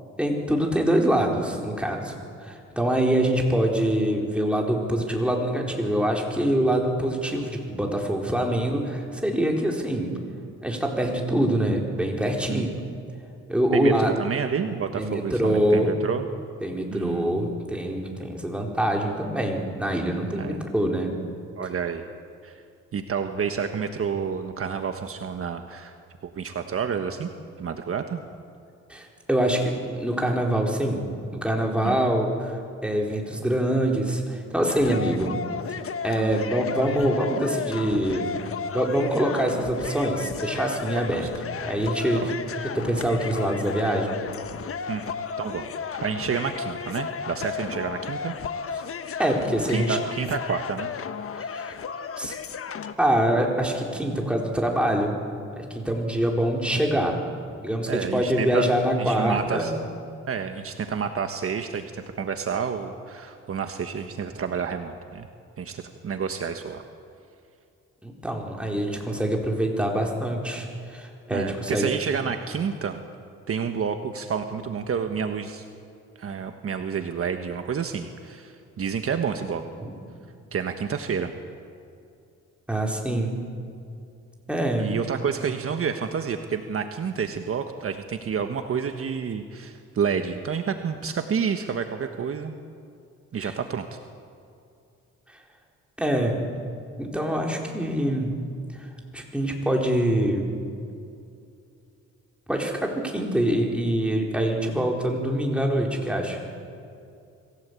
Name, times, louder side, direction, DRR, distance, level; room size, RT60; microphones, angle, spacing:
voice 1, 0.2-2.1 2.4-10.1 10.6-12.7 13.5-14.1 14.9-15.9 16.6-21.1 28.9-35.4 35.7-38.3 38.7-41.3 41.6-42.3 42.6-44.2 49.2-50.0 51.4-51.7 52.2-52.3 53.0-55.1 55.5-57.2 57.6-59.7 68.0-71.9 79.8-79.9 82.7-83.4 84.5-84.9 93.4-93.5 96.0-96.4 97.0-98.3 99.1-100.5 102.5-106.4, right 1 dB, 5° right, 0 dB, 4.5 m, -25 dB
voice 2, 14.2-16.3 16.9-17.5 20.3-20.6 21.6-22.0 22.4-22.6 22.9-26.0 26.2-27.3 27.6-28.2 31.8-32.0 41.2-41.3 42.1-42.3 44.9-45.7 46.0-48.3 49.7-50.9 57.9-58.7 59.0-59.7 60.3-65.3 65.6-66.8 71.3-73.0 73.5-75.6 76.2-79.6 80.5-81.3 84.8-92.5 93.3-94.0, right 6 dB, 50° right, 6 dB, 1.4 m, -29 dB
sound 1, 34.7-52.9, left 6 dB, 45° left, 1.3 m, -34 dB
26.0 x 16.0 x 8.3 m, 2.6 s
cardioid pair, 90°, 30 cm